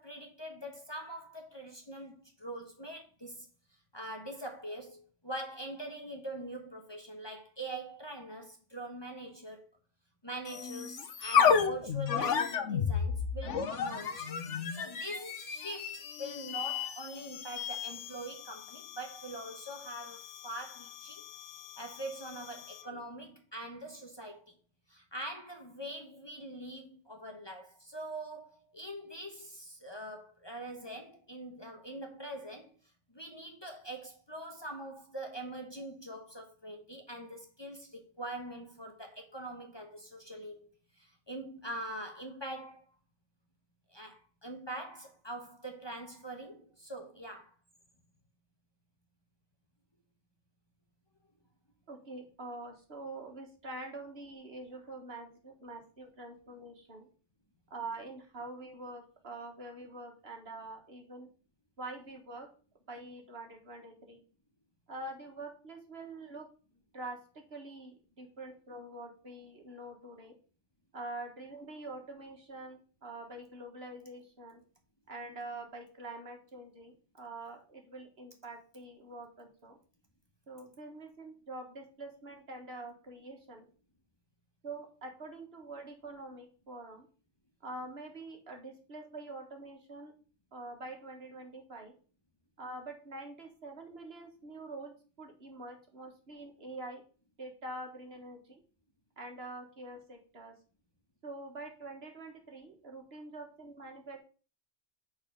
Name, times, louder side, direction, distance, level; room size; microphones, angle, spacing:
voice 1, 0.0-3.5 3.9-9.6 10.2-14.3 14.7-21.2 21.8-24.5 24.9-32.7 33.1-40.7 41.0-42.9 43.9-47.5, right 1 dB, 25° left, 1.1 m, -43 dB
sound 1, 10.5-22.9, left 7 dB, 80° left, 1.1 m, -33 dB
voice 2, 51.9-57.1 57.7-61.3 61.8-62.5 62.9-64.2 64.9-66.5 66.9-70.3 70.9-74.6 75.1-79.8 80.5-83.7 84.6-87.1 87.6-90.1 90.5-91.9 92.6-97.0 97.4-98.6 99.2-100.6 101.2-104.2, right 2 dB, 60° right, 1.7 m, -45 dB
8.3 x 4.3 x 5.2 m
omnidirectional pair, 1.2 m